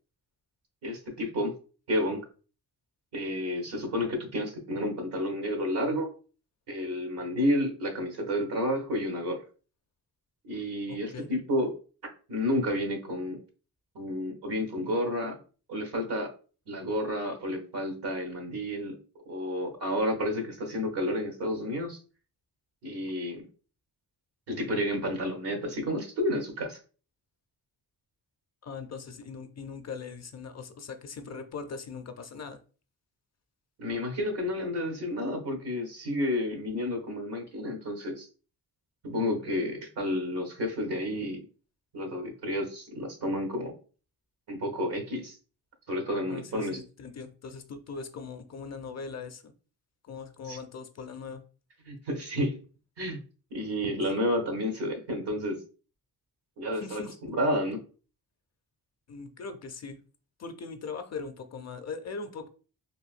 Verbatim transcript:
Este tipo, Kebon, eh, se supone que tú tienes que tener un pantalón negro largo, el mandil, la camiseta del trabajo y una gorra. Y Ok. este tipo nunca viene con, con- o bien con gorra, o le falta la gorra, o le falta el mandil, o ahora parece que está haciendo calor en Estados Unidos y el tipo llega en pantaloneta, así como si estuviera en su casa. Ah, entonces, y, nun- y nunca le dicen nada. O, s- o sea, que siempre reportas y nunca pasa nada. Me imagino que no le han de decir nada porque sigue viniendo como el man quiere, entonces supongo que a los jefes de ahí las auditorías las toman como un poco X, sobre todo en Ah, sí, sí, uniformes. te entiendo. Entonces tú, tú ves como, como una novela eso. Cómo, cómo van todos por la nueva. Sí. Y la nueva también se deja, entonces ya de estar acostumbrada, ¿no? Mm, Creo que sí. Porque mi trabajo era un poco más. e- Era un poco.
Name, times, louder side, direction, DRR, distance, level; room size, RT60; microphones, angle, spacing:
voice 1, 0.8-1.5 1.9-2.2 3.1-6.1 6.7-9.4 10.4-11.8 12.3-13.4 13.9-15.4 15.7-16.3 16.7-19.0 19.3-22.0 22.8-23.4 24.5-26.8 33.8-38.3 39.0-41.4 41.9-43.7 44.5-45.4 45.9-46.8 50.5-50.6 51.9-52.6 53.0-53.2 53.5-55.6 56.6-57.8, left 1 dB, 85° right, 4 dB, 1.2 m, -30 dB
voice 2, 10.9-11.3 28.6-32.6 46.2-49.5 50.0-51.4 54.1-54.2 56.7-57.1 59.1-60.0 60.4-62.5, left 5 dB, 40° left, 8 dB, 0.5 m, -40 dB
3.4 x 2.6 x 2.4 m, 0.38 s
cardioid pair, 80°, 39 cm